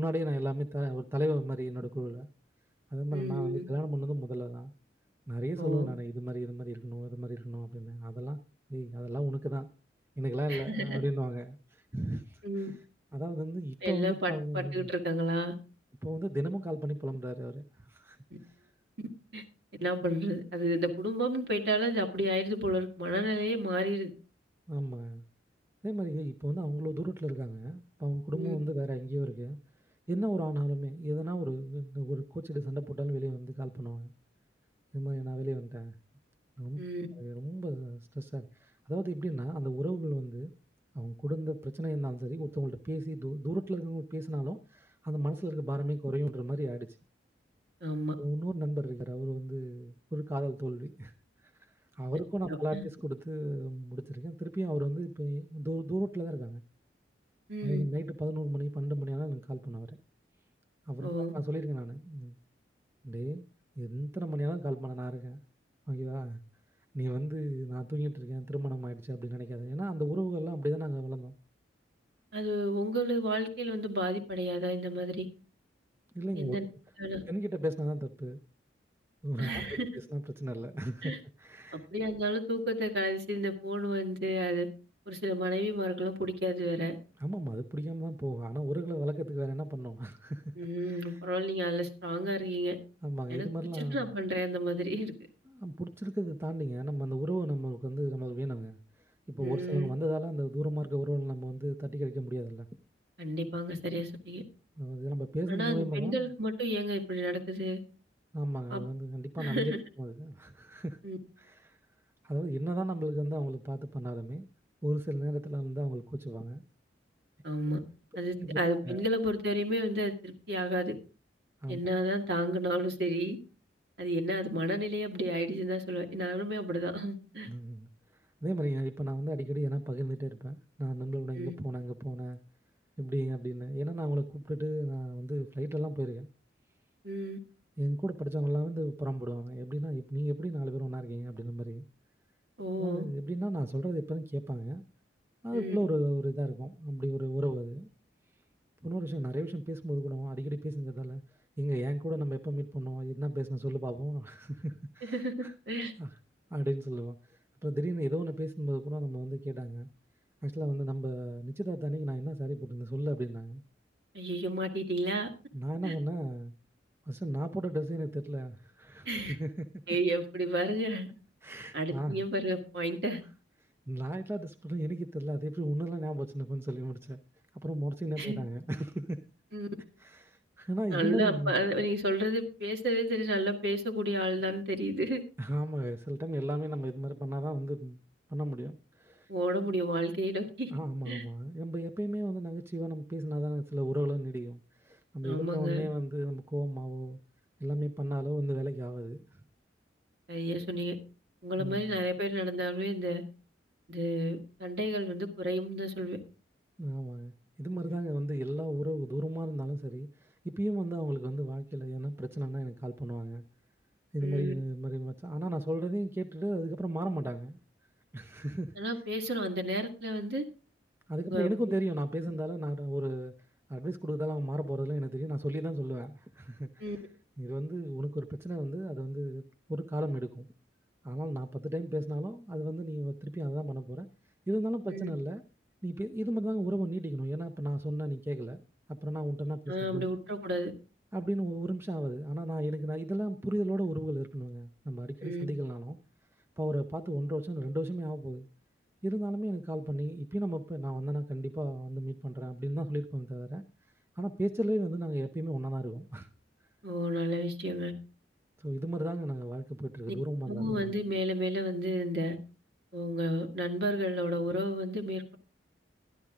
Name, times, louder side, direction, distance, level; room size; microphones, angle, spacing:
voice 1, 0.0-2.3 2.9-4.7 5.3-8.4 8.7-9.7 10.2-12.7 13.1-14.9 16.0-18.2 20.0-20.1 24.7-25.2 25.8-29.6 30.1-34.1 34.9-35.9 36.6-36.8 37.2-40.5 40.9-46.9 48.2-51.1 52.0-56.6 57.6-60.0 60.9-62.4 63.0-63.4 63.8-65.4 65.9-66.4 66.9-71.3 76.1-76.6 77.3-78.4 79.2-81.1 81.4-81.9 87.2-90.4 90.8-91.2 93.0-94.2 95.5-98.8 99.3-102.7 104.8-106.3 108.3-109.7 110.0-111.0 111.4-111.8 112.2-114.5 114.8-116.6 118.4-118.6 118.9-119.0 121.6-121.9 127.5-127.9 128.4-132.4 133.0-136.3 137.8-141.8 142.8-144.8 145.4-147.9 148.8-151.2 151.6-155.5 156.0-156.1 156.5-157.2 157.6-159.9 160.4-163.6 165.5-166.5 167.1-169.7 171.4-172.3 173.9-177.2 177.6-179.2 180.0-181.6 185.4-188.0 188.3-189.3 189.6-189.7 190.7-197.2 197.6-199.3 201.6-202.0 206.8-213.4 214.1-217.6 218.1-218.7 221.1-223.3 223.7-226.8 227.4-229.4 229.7-230.5 231.0-234.1 234.5-235.4 235.8-238.6 238.9-240.1 241.1-246.0 246.6-248.5 249.0-253.6 254.2-256.3 258.6-260.9, right 1 dB, 15° right, 0.6 m, -34 dB
voice 2, 3.1-3.6 5.6-5.9 10.5-11.0 12.4-12.7 13.8-15.5 19.3-19.4 19.8-24.1 28.3-28.6 36.8-37.1 47.8-48.1 52.7-52.8 57.5-57.8 61.0-61.3 72.3-75.3 76.4-76.6 77.0-77.2 79.4-79.9 81.0-81.2 81.7-84.7 85.1-87.0 90.6-92.8 93.3-93.5 93.8-95.1 99.4-99.9 103.2-104.4 105.5-107.8 108.7-108.8 109.4-109.8 111.0-111.2 117.4-117.8 118.2-120.9 121.7-123.4 124.0-127.5 131.4-131.5 137.0-137.4 142.6-143.1 145.5-145.8 155.0-155.3 155.7-155.9 164.1-165.3 165.8-165.9 169.1-169.4 169.9-171.1 171.7-173.2 178.2-178.4 179.5-179.7 180.9-185.2 189.3-190.7 191.1-191.2 195.2-195.8 200.3-201.0 201.4-203.2 203.9-206.2 214.2-214.5 218.8-220.4 221.3-221.5 226.8-227.0 234.9-235.1 239.7-240.7 245.2-245.5 256.8-257.9 260.5-262.4 262.9-265.4, equal, 60° right, 1.8 m, -32 dB
12.0 x 11.5 x 3.6 m
head